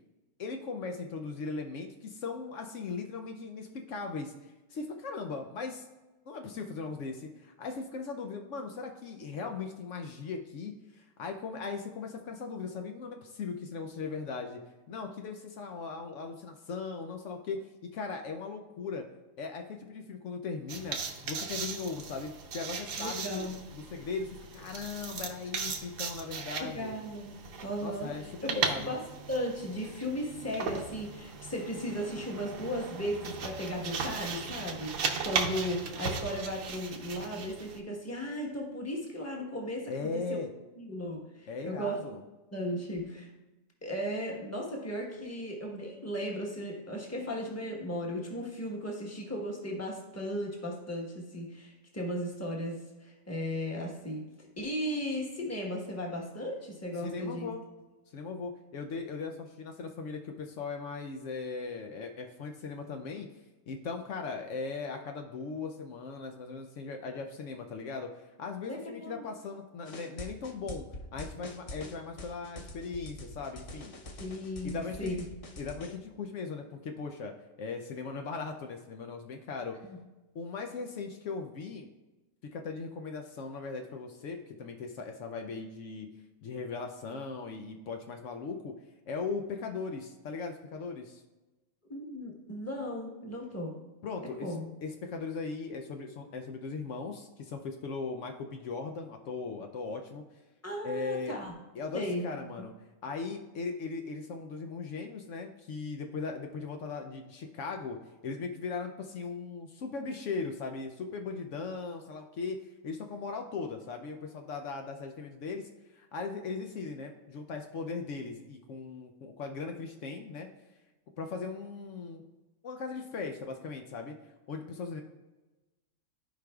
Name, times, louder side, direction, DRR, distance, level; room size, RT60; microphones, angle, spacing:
voice 1, 0.4-5.9 6.3-14.6 14.9-17.6 17.9-19.1 19.4-26.9 27.8-28.9 39.9-40.5 41.5-42.2 57.0-57.6 58.1-63.3 63.7-70.8 71.1-73.9 74.6-75.1 75.6-79.8 80.3-81.9 82.4-86.1 86.4-88.7 89.1-91.2 94.0-94.5 94.8-100.2 100.8-101.4 101.7-102.7 103.0-112.6 112.8-120.5 121.2-122.2 122.6-124.1 124.5-125.0, left 4 dB, 70° left, 4 dB, 0.9 m, -38 dB
sound 1, 20.7-37.8, right 5 dB, 80° right, 1.2 m, -37 dB
voice 2, 23.0-23.5 26.6-27.3 27.6-28.1 28.4-29.0 29.3-40.4 40.8-42.0 42.5-43.3 43.8-54.2 54.6-57.5 68.7-69.2 74.2-75.2 79.8-80.0 91.9-93.8 94.4-94.6 100.6-101.6 101.9-102.3 102.6-102.7, equal, 10° left, -1 dB, 1.1 m, -36 dB
sound 2, 69.8-76.0, left 1 dB, 40° left, 0.5 m, -45 dB
14.0 x 4.9 x 2.3 m, 1.1 s
omnidirectional pair, 1.3 m